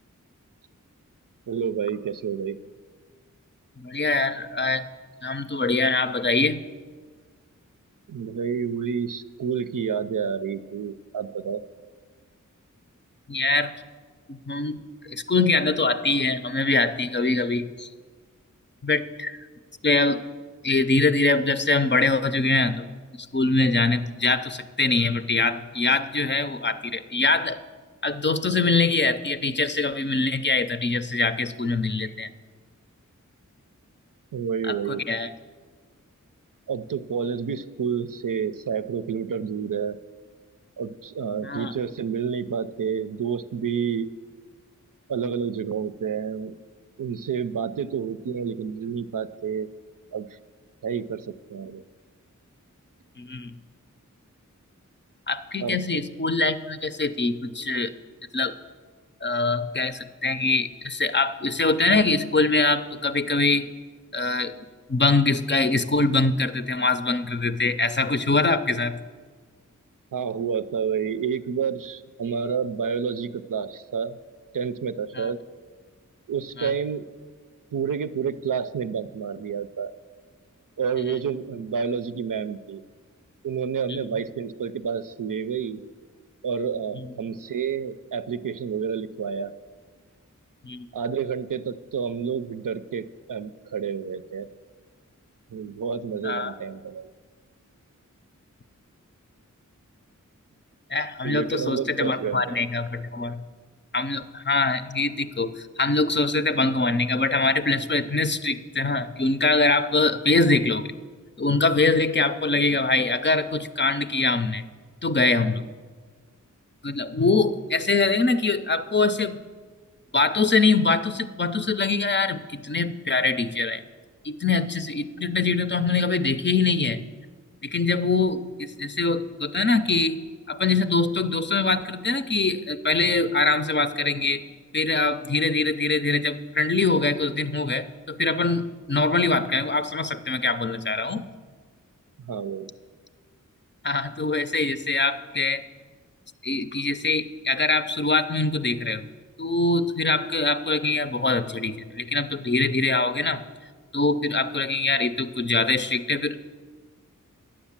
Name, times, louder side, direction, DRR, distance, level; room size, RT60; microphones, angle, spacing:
voice 1, 1.5-2.6 8.1-11.6 34.3-35.0 36.7-40.0 40.8-44.1 45.1-46.6 47.0-49.7 50.1-50.3 50.8-51.8 55.6-56.0 70.1-74.2 74.5-75.4 76.3-77.1 77.7-79.9 80.8-82.8 83.4-85.8 86.4-89.5 90.9-94.5 95.5-97.1 101.2-102.6 142.3-142.7, right 7 dB, 80° right, 12 dB, 0.5 m, -29 dB
voice 2, 3.8-4.8 5.2-6.6 13.3-13.7 14.3-17.9 18.8-19.4 19.8-20.2 20.6-22.9 23.3-27.6 28.0-32.3 34.7-35.3 41.4-41.7 53.2-53.5 55.3-57.9 58.3-58.5 59.2-63.7 64.1-64.5 64.9-69.0 75.2-75.3 76.6-76.7 81.1-81.2 83.9-84.0 87.0-87.1 90.6-90.9 96.2-96.5 100.9-103.4 103.9-110.9 111.4-114.6 115.0-115.7 116.8-119.4 120.1-123.8 124.2-127.0 127.6-130.2 130.5-134.4 134.7-141.3 143.8-145.6 146.4-149.1 149.4-153.4 153.9-156.4, left 3 dB, 35° left, 11 dB, 0.5 m, -23 dB
9.9 x 7.4 x 7.3 m, 1.5 s
wide cardioid pair, 65°, 32 cm